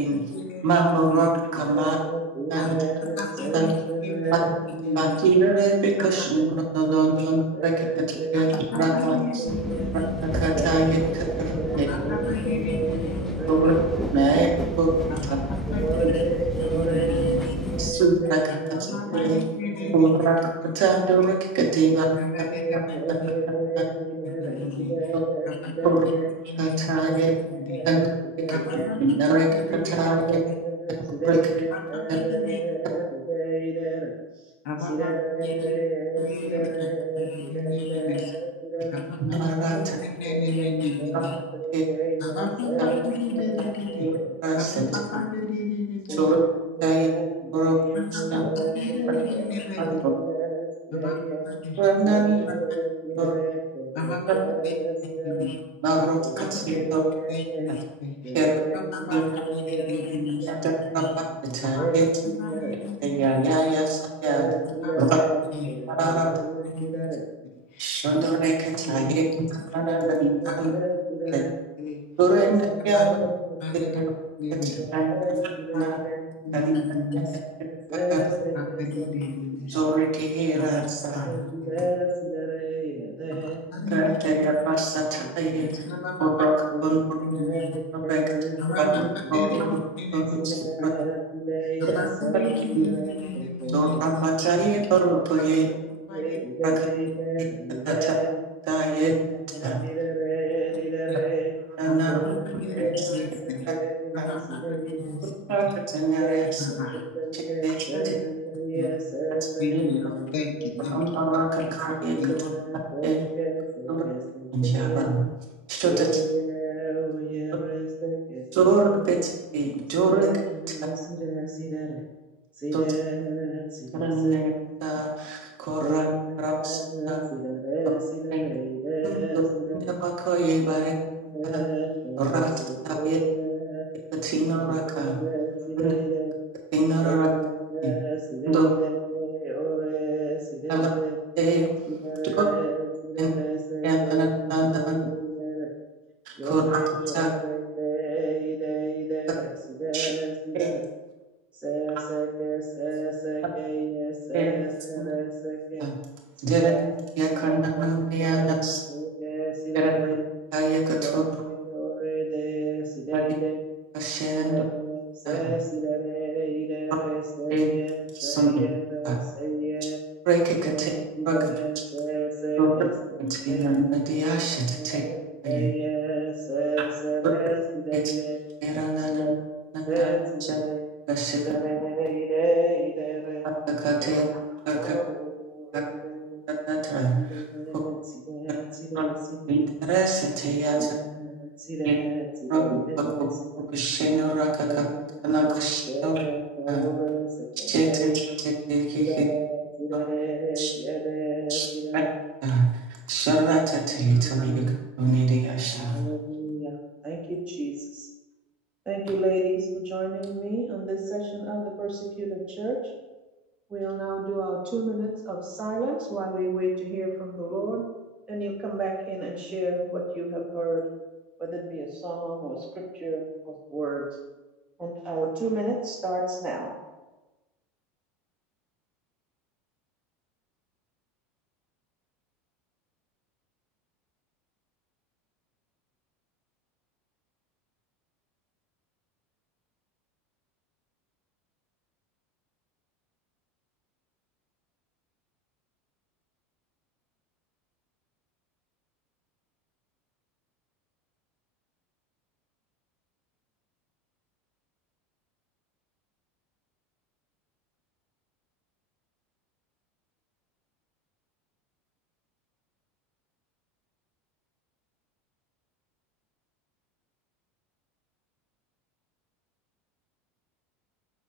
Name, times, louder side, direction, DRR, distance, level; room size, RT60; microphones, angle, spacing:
voice 1, 0.1-1.3 1.6-1.7 2.5-2.7 3.2-3.7 4.0-4.3 4.7-5.2 6.0-6.1 8.3-8.4 8.7-10.5 11.7-13.8 14.3-14.4 15.1-16.2 16.6-17.7 18.5-20.8 22.2-22.6 22.9-23.3 24.2-24.9 25.5-25.9 26.5-27.2 27.5-27.8 28.5-29.2 29.7-30.0 30.5-30.6 31.7-31.8 32.1-32.6 34.6-35.1 35.4-35.7 36.2-36.9 37.2-38.3 38.9-39.4 39.7-41.4 42.2-44.1 44.6-46.4 47.9-50.0 50.9-51.2 51.4-51.8 53.1-53.3 53.9-54.4 54.6-54.7 55.2-55.6 56.0-56.1 56.4-57.0 57.3-58.3 58.9-60.7 61.0-61.1 61.6-61.9 62.2-63.7 64.8-65.1 65.5-65.7 66.0-66.1 66.6-67.1 67.7-68.2 69.0-69.2 69.5-69.6 70.4-70.7 71.8-72.0 72.9-73.1 73.6-74.0 74.4-74.7 75.7-75.8 76.4-77.4 78.5-79.8 80.5-80.9 81.1-81.9 83.3-84.6 85.6-86.4 87.2-87.7 88.6-89.0 89.3-90.4 91.8-94.3 94.6-94.7 95.4-95.5 96.1-96.4 97.9-98.0 98.8-98.9 99.5-99.7 101.1-101.2 101.8-103.7 104.1-105.7 106.6-107.0 107.9-108.1 108.7-108.9 109.6-111.1 112.2-112.5, left 4 dB, 75° left, 2 dB, 1.3 m, -32 dB
voice 2, 0.6-2.0 2.5-2.7 3.5-3.7 5.0-8.0 8.3-9.4 10.2-11.9 13.5-13.7 14.1-14.5 14.8-14.9 16.8-16.9 17.8-18.4 19.2-19.4 19.9-20.4 20.6-22.1 25.8-26.2 26.6-27.3 27.9-28.1 29.0-30.4 31.2-31.4 39.3-40.0 41.7-41.8 42.8-42.9 44.0-44.9 46.2-46.4 46.8-47.1 47.5-47.8 48.1-48.4 51.8-52.5 53.2-53.3 55.8-57.0 58.3-58.6 59.1-59.2 60.5-61.0 61.4-62.0 63.0-64.5 65.0-65.1 65.9-66.4 67.8-70.7 72.2-73.3 74.9-75.4 75.7-76.0 76.5-76.7 78.1-78.2 79.7-81.3 83.9-85.7 86.2-86.5 86.8-87.0 88.1-88.2 88.8-89.0 89.3-89.7 90.1-90.6 92.8-92.9 93.7-95.7 96.6-96.7 97.9-98.1 98.7-99.2 99.6-99.8 101.8-102.9 104.2-104.3 105.5-106.7 107.3-107.7 109.7-109.8 110.9-112.1 113.0-113.2 113.9-114.0 114.5-115.2 115.7-116.2 118.5-120.3 122.7-122.9 123.9-124.5 124.8-126.1 126.4-126.8 127.1-127.2 128.3-128.4 129.0-129.2 129.7-130.9 131.5-131.7 132.2-132.5 132.8-133.2 134.1-135.2 135.8-135.9 136.7-137.3 137.8-137.9 138.5-138.7 140.7-140.9 141.4-141.7 142.4-142.5 143.2-143.3 143.8-145.0 146.3-146.8 147.1-147.3 149.9-150.1 150.5-150.7 154.3-154.6 155.0-155.1 155.8-155.9 156.4-156.9 157.2-158.8 159.7-160.0 160.5-161.4 163.1-163.2 163.9-164.6 165.3-165.5 167.5-167.7 168.2-168.7 169.0-169.1 170.3-170.9 171.3-171.4 172.6-172.7 173.2-175.0 175.4-175.7 177.9-178.0 178.6-179.3 179.7-180.1 180.5-180.6 181.1-181.6 183.7-184.3 184.7-184.9 186.7-187.4 188.9-189.0 189.5-190.9 191.8-191.9 192.5-193.3 193.7-194.9 195.2-196.2 196.7-196.8 197.7-198.3 198.7-199.2 199.9-200.0 200.6-200.7 201.5-201.7 201.9-202.0 202.4-202.7 203.1-206.0, right 3 dB, 60° right, -1 dB, 1.9 m, -24 dB
voice 3, 1.6-4.6 4.8-5.1 6.1-9.8 10.5-13.9 14.1-15.0 15.7-19.4 19.6-20.3 21.7-26.3 27.1-28.1 28.4-28.9 29.9-34.5 34.9-39.0 39.7-45.0 46.1-46.5 46.8-51.4 52.0-55.5 56.2-57.7 58.2-61.1 61.5-62.7 63.7-67.2 68.9-69.5 69.7-71.5 72.3-74.2 74.8-76.3 77.1-79.1 79.7-79.9 81.1-83.6 84.2-84.7 84.9-85.3 85.5-86.0 86.7-87.7 88.0-89.7 90.3-92.5 92.8-94.5 95.4-98.4 98.9-101.5 102.1-105.1 106.2-110.0 110.5-110.7 111.5-115.1 115.8-119.3 120.0-122.0 122.6-124.5 125.8-129.8 130.6-133.8 134.4-136.3 137.0-141.2 141.9-145.7 146.4-150.8 151.5-155.9 156.4-156.9 157.3-157.9 158.2-160.3 161.0-163.6 164.3-170.0 170.5-173.7 174.5-175.2 175.4-178.4 179.1-180.8 181.4-183.4 184.0-186.4 187.2-189.6 190.6-193.6 194.6-198.4 199.0-202.1 203.8-204.7 205.8-206.8 207.0-208.1 208.9-212.8 213.7-217.8 218.3-220.8 221.4-224.0 224.8-226.7, right 3 dB, 15° right, -4 dB, 1.2 m, -30 dB
sound 1, 9.5-17.9, equal, 5° left, 0.5 m, -31 dB
6.7 x 6.4 x 2.8 m, 1.1 s
supercardioid pair, 110°, 7 cm